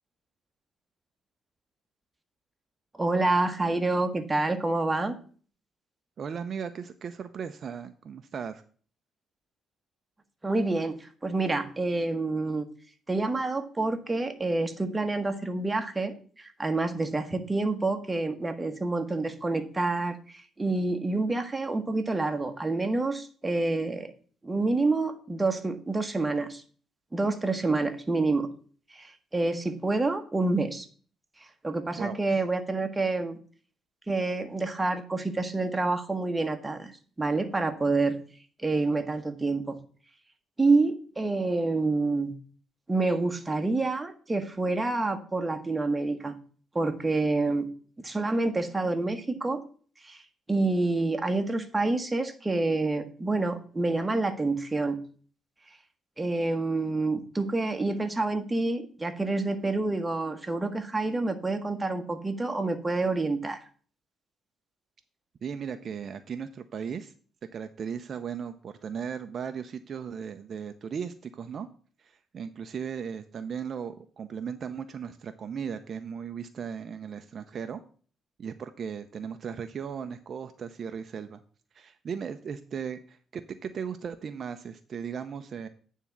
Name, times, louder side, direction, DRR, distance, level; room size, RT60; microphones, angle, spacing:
voice 1, 3.0-5.2 10.4-12.7 13.1-24.1 24.4-26.6 27.1-28.5 28.9-30.9 31.4-33.4 34.1-36.9 37.2-38.2 38.6-39.8 40.6-42.3 42.9-46.4 46.7-47.7 48.0-49.6 50.0-50.2 50.5-55.0 56.2-63.6, right 2 dB, 15° right, 6 dB, 1.1 m, -28 dB
voice 2, 6.2-8.6 31.9-32.4 65.4-67.1 67.5-71.7 72.0-77.8 78.4-81.4 81.7-85.7, right 7 dB, 50° right, 9 dB, 0.5 m, -37 dB
9.0 x 3.7 x 7.0 m, 0.44 s
cardioid pair, 90°, 0 cm